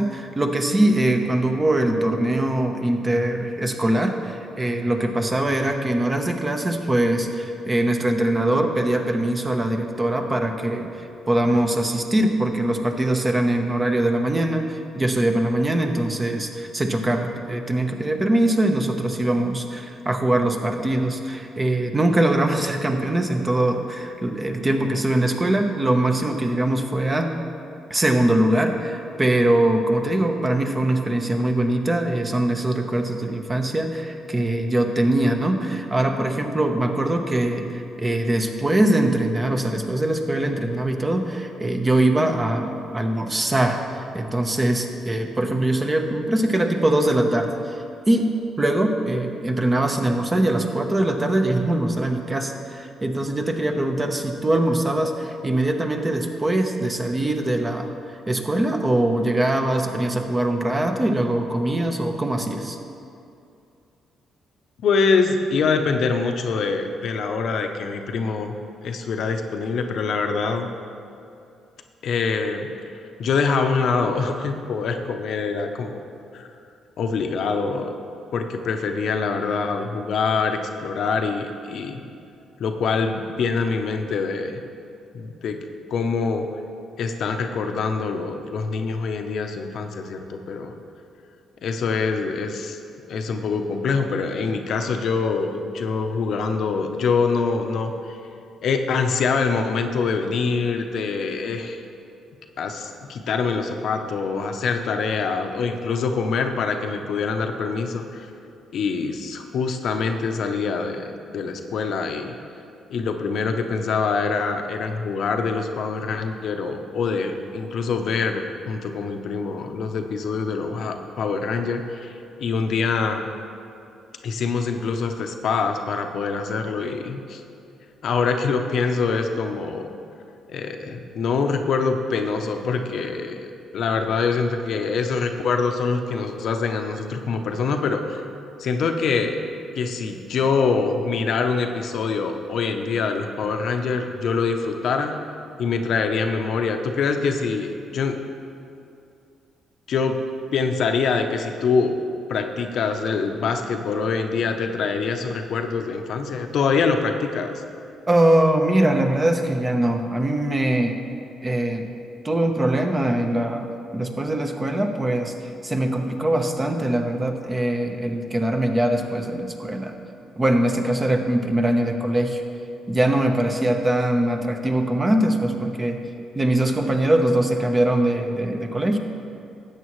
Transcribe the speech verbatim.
Lo que sí, eh, cuando hubo el torneo interescolar, eh, lo que pasaba era que en horas de clases, pues eh, nuestro entrenador pedía permiso a la directora para que podamos asistir, porque los partidos eran en horario de la mañana, yo estudiaba en la mañana, entonces se chocaban, eh, tenían que pedir permiso y nosotros íbamos a jugar los partidos. Eh, nunca logramos ser campeones en todo el tiempo que estuve en la escuela, lo máximo que llegamos fue a segundo lugar, pero como te digo, para mí fue una experiencia muy bonita, eh, son esos recuerdos de la infancia que yo tenía, ¿no? Ahora, por ejemplo, me acuerdo que eh, después de entrenar, o sea, después de la escuela, entrenaba y todo, eh, yo iba a, a almorzar. Entonces, eh, por ejemplo, yo salía, me parece que era tipo dos de la tarde, y luego eh, entrenaba sin almorzar y a las cuatro de la tarde llegaba a almorzar a mi casa. Entonces yo te quería preguntar si tú almorzabas inmediatamente después de salir de la escuela o llegabas, venías a jugar un rato y luego comías o cómo hacías. Pues iba a depender mucho de, de la hora de que mi primo estuviera disponible, pero la verdad, eh, yo dejaba a un lado el poder comer, era como obligado, porque prefería la verdad jugar, explorar y, y lo cual viene a mi mente de, de cómo están recordando lo- los niños hoy en día su infancia, ¿cierto? Pero eso es, es, es un poco complejo, pero en mi caso yo, yo jugando, yo no, no eh, ansiaba el momento de venir, de eh, as- quitarme los zapatos, hacer tarea o incluso comer para que me pudieran dar permiso. Y s- justamente salía de, de la escuela y, y lo primero que pensaba era, era en jugar de los Power Rangers o, o de incluso ver junto con mi primo los episodios de los Pa- Power Rangers. Y un día hicimos incluso hasta espadas para poder hacerlo y ahora que lo pienso es como, eh, no un recuerdo penoso porque la verdad yo siento que esos recuerdos son los que nos hacen a nosotros como personas, pero siento que, que si yo mirara un episodio hoy en día de los Power Rangers, yo lo disfrutara y me traería memoria. ¿Tú crees que si yo, yo pensaría de que si tú practicas el básquetbol hoy en día te traería esos recuerdos de infancia? ¿Todavía lo practicas? Oh, mira, la verdad es que ya no. A mí me eh, tuve un problema en la, después de la escuela, pues se me complicó bastante, la verdad, eh, el quedarme ya después de la escuela. Bueno, en este caso era mi primer año de colegio. Ya no me parecía tan atractivo como antes, pues porque de mis dos compañeros, los dos se cambiaron de, de de colegio.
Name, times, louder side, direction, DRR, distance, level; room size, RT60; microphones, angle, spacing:
voice 1, 0.0-27.4 27.9-47.8 48.1-48.3 48.6-62.8 158.1-161.0 161.4-161.9 162.2-165.3 165.6-169.9 170.4-172.4 172.9-176.0 176.3-179.0, right 1 dB, 20° right, 4 dB, 0.9 m, -22 dB
voice 2, 64.8-68.6 68.8-70.7 72.0-72.7 73.2-76.0 76.3-76.5 77.0-78.0 78.3-82.0 82.6-84.6 85.1-85.6 85.9-86.5 87.0-90.7 91.6-92.8 93.1-98.2 98.6-101.8 102.6-108.3 108.7-112.4 112.9-123.3 124.2-127.4 128.0-129.9 130.5-133.5 133.7-138.2 138.6-139.4 139.8-145.2 145.6-148.2 149.9-150.2 150.5-151.9 152.3-157.6, left 4 dB, 65° left, 5 dB, 0.7 m, -24 dB
13.0 x 8.3 x 3.1 m, 2.5 s
cardioid pair, 90°, 0 cm